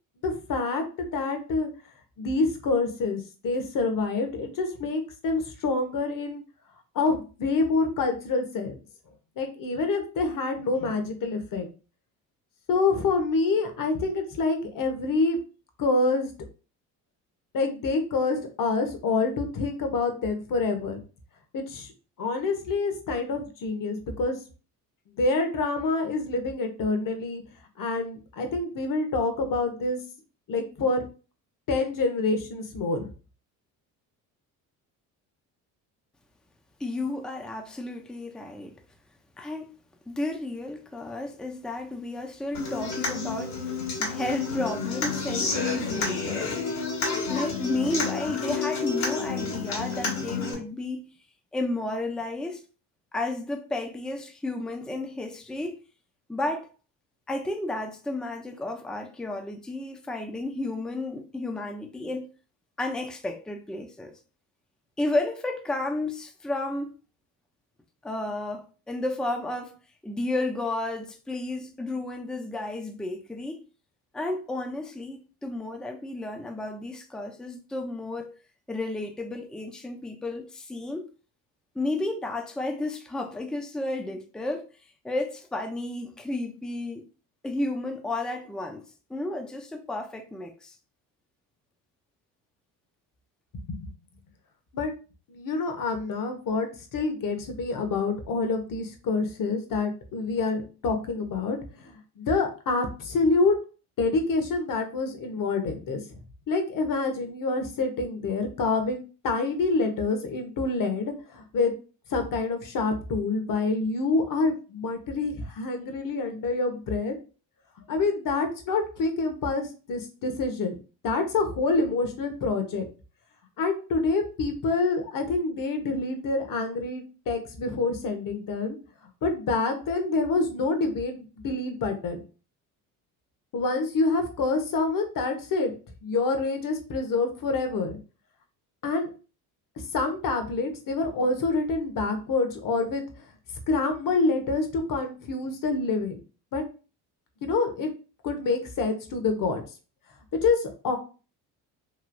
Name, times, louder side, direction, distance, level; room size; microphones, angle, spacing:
voice 1, 0.2-1.7 2.2-6.4 6.9-8.8 9.4-11.7 12.7-15.4 15.8-16.3 17.5-21.0 21.5-21.9 22.2-24.4 25.1-27.4 27.8-30.0 30.5-31.0 31.7-33.1 93.7-93.8 94.7-94.9 95.3-103.6 104.0-106.2 106.5-111.7 112.1-117.2 117.9-120.8 121.0-122.9 123.6-128.8 129.2-132.2 133.5-135.7 136.0-137.9 138.8-139.1 139.9-143.0 143.7-146.2 146.5-146.6 147.4-147.9 148.2-149.6 150.3-151.0, left 3 dB, 50° left, 1.0 m, -27 dB
voice 2, 36.8-38.8 39.4-39.7 40.1-46.6 47.3-51.1 51.5-52.6 53.1-55.8 56.3-56.7 57.3-62.3 62.8-64.2 65.0-66.9 68.0-69.8 70.0-73.6 74.1-78.4 78.7-81.1 81.8-84.7 85.0-87.1 87.4-88.8 89.1-90.7, left 2 dB, ahead, 0.5 m, -32 dB
Human voice / Acoustic guitar, 42.5-50.5, left 4 dB, 80° left, 1.5 m, -30 dB
3.2 x 2.7 x 2.6 m
supercardioid pair, 70°, 43 cm